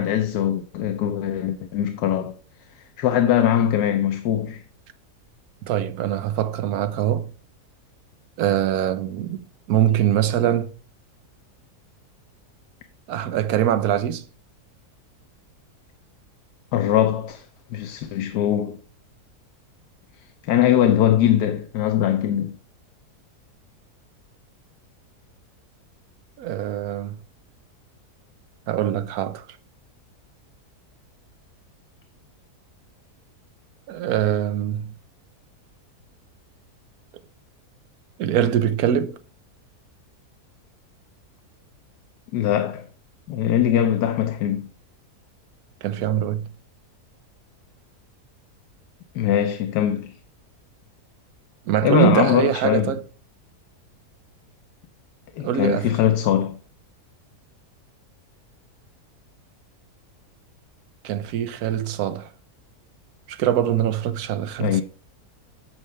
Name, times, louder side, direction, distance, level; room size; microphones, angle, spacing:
voice 1, 0.0-2.3 2.7-4.6 16.7-17.4 17.7-18.8 20.4-22.6 42.3-42.9 43.3-44.7 49.1-50.2 51.8-52.9 55.4-56.6 64.6-64.8, left 10 dB, 90° left, 1.3 m, -21 dB
voice 2, 5.6-7.3 8.4-10.7 13.1-14.2 26.4-27.2 28.7-29.5 33.9-34.9 38.2-39.2 45.8-46.5 51.7-53.0 55.4-55.9 61.0-62.3 63.3-64.8, right 10 dB, 70° right, 1.2 m, -23 dB
9.3 x 6.6 x 3.2 m
omnidirectional pair, 1.7 m